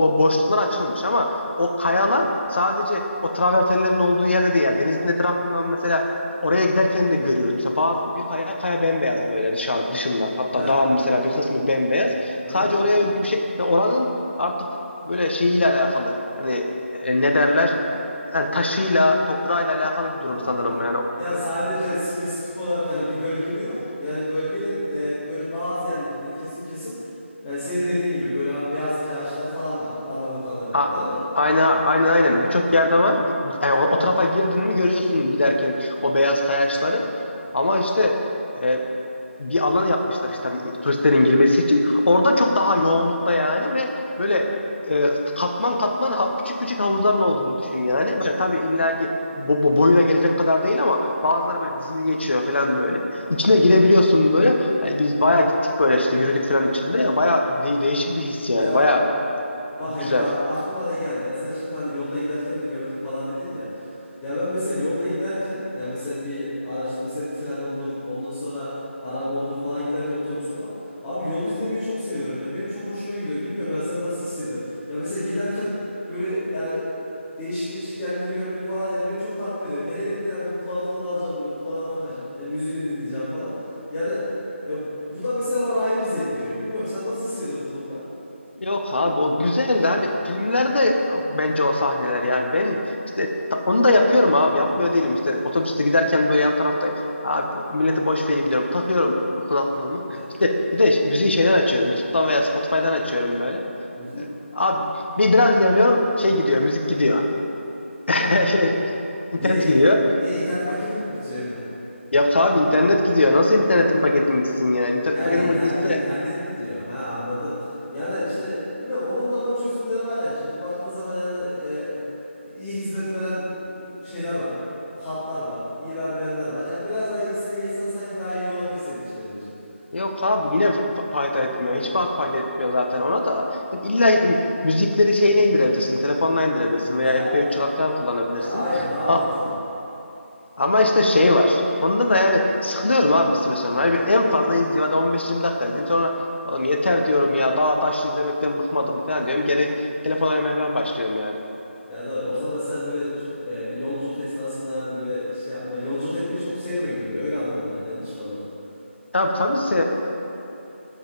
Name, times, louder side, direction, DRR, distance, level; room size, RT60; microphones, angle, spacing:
voice 1, 0.0-14.1 14.4-14.6 15.1-16.7 16.9-17.8 18.3-21.1 30.7-30.9 31.3-37.0 37.5-38.2 38.5-38.8 39.4-43.9 44.2-44.5 44.8-55.5 55.8-59.0 60.0-60.3 88.6-92.8 93.2-96.9 97.2-99.2 99.5-100.1 100.4-103.6 104.2-104.3 104.5-104.9 105.2-107.3 108.1-108.7 109.3-110.0 112.1-116.0 129.9-138.6 139.1-139.2 140.6-146.1 146.4-149.7 150.0-151.4 159.1-159.8, left 2 dB, 60° left, 3 dB, 1.2 m, -20 dB
voice 2, 12.5-13.1 20.2-20.8 21.2-26.9 27.4-31.2 53.2-53.5 58.5-59.0 59.8-63.8 64.2-68.7 69.0-70.7 71.0-75.7 76.1-77.0 77.4-83.6 83.9-84.3 84.7-88.0 100.1-100.2 104.0-104.3 108.1-108.3 109.4-111.6 115.1-122.0 122.4-124.6 124.9-129.5 137.0-137.6 138.4-139.5 151.9-158.4, left 1 dB, 10° left, -16 dB, 2.8 m, -28 dB
16.0 x 7.8 x 4.1 m, 3.0 s
figure-of-eight pair, 170°, 7 cm